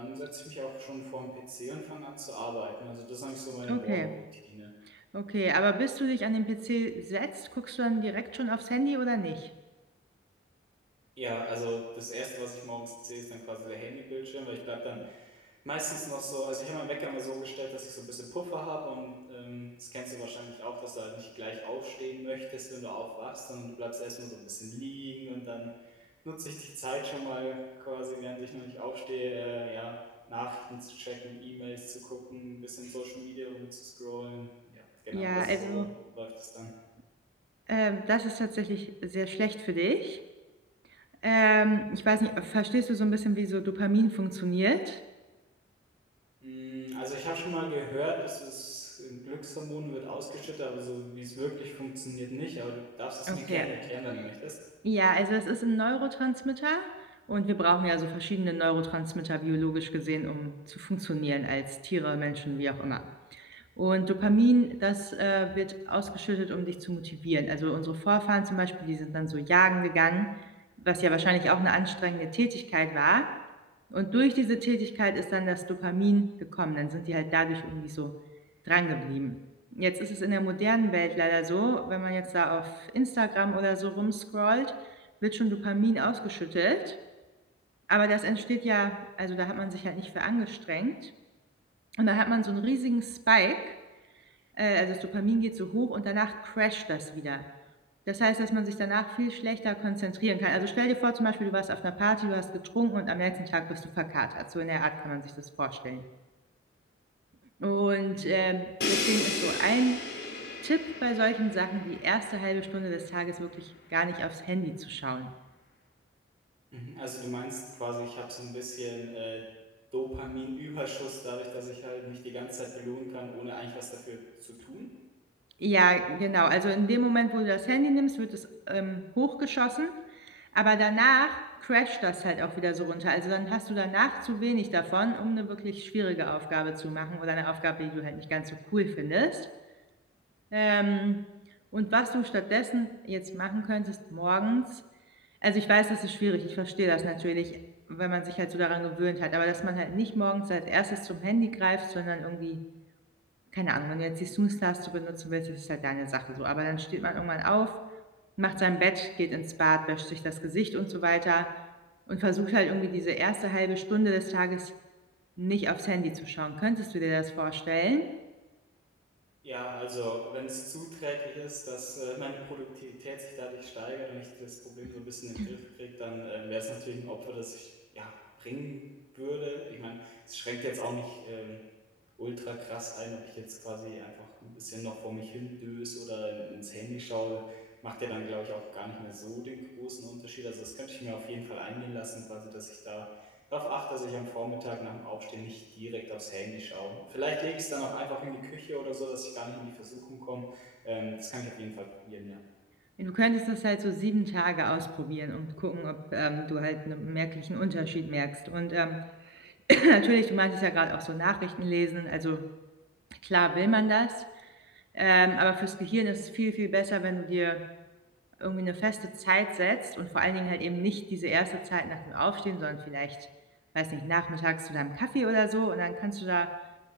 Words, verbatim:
Dann setze ich mich auch schon vorm P C und fange an zu arbeiten. Also, das ist eigentlich so meine Okay. Morgenroutine. Okay, aber bis du dich an den P C setzt, guckst du dann direkt schon aufs Handy oder nicht? Ja, also das Erste, was ich morgens sehe, ist dann quasi der Handybildschirm, weil ich bleibe dann meistens noch so, also ich habe meinen Wecker immer so gestellt, dass ich so ein bisschen Puffer habe und ähm, das kennst du wahrscheinlich auch, dass du halt nicht gleich aufstehen möchtest, wenn du aufwachst, sondern du bleibst erstmal so ein bisschen liegen und dann nutze ich die Zeit schon mal quasi, während ich noch nicht aufstehe, äh, ja, Nachrichten zu checken, E-Mails zu gucken, ein bisschen Social Media rumzuscrollen. Ja, genau, Ja, das ist also, so, läuft es dann. ähm, das ist tatsächlich sehr schlecht für dich. Ähm, ich weiß nicht, verstehst du so ein bisschen, wie so Dopamin funktioniert? Hm, also ich habe schon mal gehört, dass es 'n Glückshormon wird ausgeschüttet, aber so wie es wirklich funktioniert nicht. Aber du darfst es mir gerne Okay. erklären, wenn du möchtest. Ja, also es ist ein Neurotransmitter und wir brauchen ja so verschiedene Neurotransmitter biologisch gesehen, um zu funktionieren als Tiere, Menschen, wie auch immer. Und Dopamin, das äh, wird ausgeschüttet, um dich zu motivieren. Also unsere Vorfahren zum Beispiel, die sind dann so jagen gegangen, was ja wahrscheinlich auch eine anstrengende Tätigkeit war. Und durch diese Tätigkeit ist dann das Dopamin gekommen. Dann sind die halt dadurch irgendwie so dran geblieben. Jetzt ist es in der modernen Welt leider so, wenn man jetzt da auf Instagram oder so rumscrollt, wird schon Dopamin ausgeschüttet. Aber das entsteht ja, also da hat man sich halt nicht für angestrengt. Und dann hat man so einen riesigen Spike, äh, also das Dopamin geht so hoch und danach crasht das wieder. Das heißt, dass man sich danach viel schlechter konzentrieren kann. Also stell dir vor, zum Beispiel, du warst auf einer Party, du hast getrunken und am nächsten Tag bist du verkatert. So in der Art kann man sich das vorstellen. Und ähm, deswegen ist so ein Tipp bei solchen Sachen, die erste halbe Stunde des Tages wirklich gar nicht aufs Handy zu schauen. Mhm, also du meinst quasi, ich habe so ein bisschen, äh, Dopaminüberschuss dadurch, dass ich halt mich die ganze Zeit belohnen kann, ohne eigentlich was dafür zu tun? Ja, genau. Also in dem Moment, wo du das Handy nimmst, wird es ähm, hochgeschossen, aber danach crasht das halt auch wieder so runter. Also dann hast du danach zu wenig davon, um eine wirklich schwierige Aufgabe zu machen oder eine Aufgabe, die du halt nicht ganz so cool findest. Ähm, und was du stattdessen jetzt machen könntest morgens, also ich weiß, das ist schwierig, ich verstehe das natürlich, wenn man sich halt so daran gewöhnt hat, aber dass man halt nicht morgens als erstes zum Handy greift, sondern irgendwie, keine Ahnung, wenn du jetzt die Snooze-Taste benutzen willst, das ist halt deine Sache so. Aber dann steht man irgendwann auf, macht sein Bett, geht ins Bad, wäscht sich das Gesicht und so weiter und versucht halt irgendwie diese erste halbe Stunde des Tages nicht aufs Handy zu schauen. Könntest du dir das vorstellen? Ja, also wenn es zuträglich ist, dass äh, meine Produktivität sich dadurch steigert und ich das Problem so ein bisschen in den Griff kriege, dann äh, wäre es natürlich ein Opfer, das ich ja, bringen würde. Ich meine, es schränkt jetzt auch nicht ähm, ultra krass ein, ob ich jetzt quasi einfach ein bisschen noch vor mich hin döse oder ins Handy schaue. Macht ja dann, glaube ich, auch gar nicht mehr so den großen Unterschied. Also das könnte ich mir auf jeden Fall eingehen lassen, quasi, dass ich da darauf achte, dass ich am Vormittag nach dem Aufstehen nicht direkt aufs Handy schaue. Vielleicht lege ich es dann auch einfach in die Küche oder so, dass ich gar nicht in die Versuchung komme. Ähm, das kann ich auf jeden Fall probieren, ja. Du könntest das halt so sieben Tage ausprobieren und gucken, ob ähm, du halt einen merklichen Unterschied merkst. Und ähm, natürlich, du meintest ja gerade auch so Nachrichten lesen, also klar will man das, ähm, aber fürs Gehirn ist es viel, viel besser, wenn du dir irgendwie eine feste Zeit setzt und vor allen Dingen halt eben nicht diese erste Zeit nach dem Aufstehen, sondern vielleicht, weiß nicht, nachmittags zu deinem Kaffee oder so und dann kannst du da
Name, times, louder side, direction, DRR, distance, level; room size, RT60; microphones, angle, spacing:
voice 1, 0.0-4.7 11.2-30.0 30.3-36.7 46.4-54.5 108.1-108.3 116.7-119.5 119.9-124.9 169.4-178.9 179.1-181.6 182.2-202.4, right 1 dB, 30° right, 1 dB, 3.6 m, -39 dB
voice 2, 3.7-4.1 5.1-9.5 35.1-35.9 37.7-40.2 41.2-45.0 53.3-53.6 54.8-56.9 57.3-63.0 63.3-70.3 70.8-73.3 73.9-76.3 76.6-78.1 78.7-79.4 79.7-84.7 85.2-86.9 87.9-90.9 92.0-93.7 94.6-97.4 98.1-102.5 102.7-105.3 105.6-106.0 107.6-110.0 110.6-115.3 125.6-130.0 130.3-139.4 140.5-141.2 141.7-144.7 145.4-147.6 147.9-152.6 153.5-157.7 158.4-161.5 162.1-164.6 165.4-168.1 175.3-175.5 203.0-209.0 209.3-212.4 213.2-214.2 214.9-217.6 218.4-223.1 223.7-226.5, right 3 dB, 60° right, 9 dB, 1.6 m, -28 dB
Crash cymbal, 108.8-112.6, left 3 dB, 60° left, 3.9 m, -34 dB
25.0 x 19.5 x 6.2 m, 1.1 s
head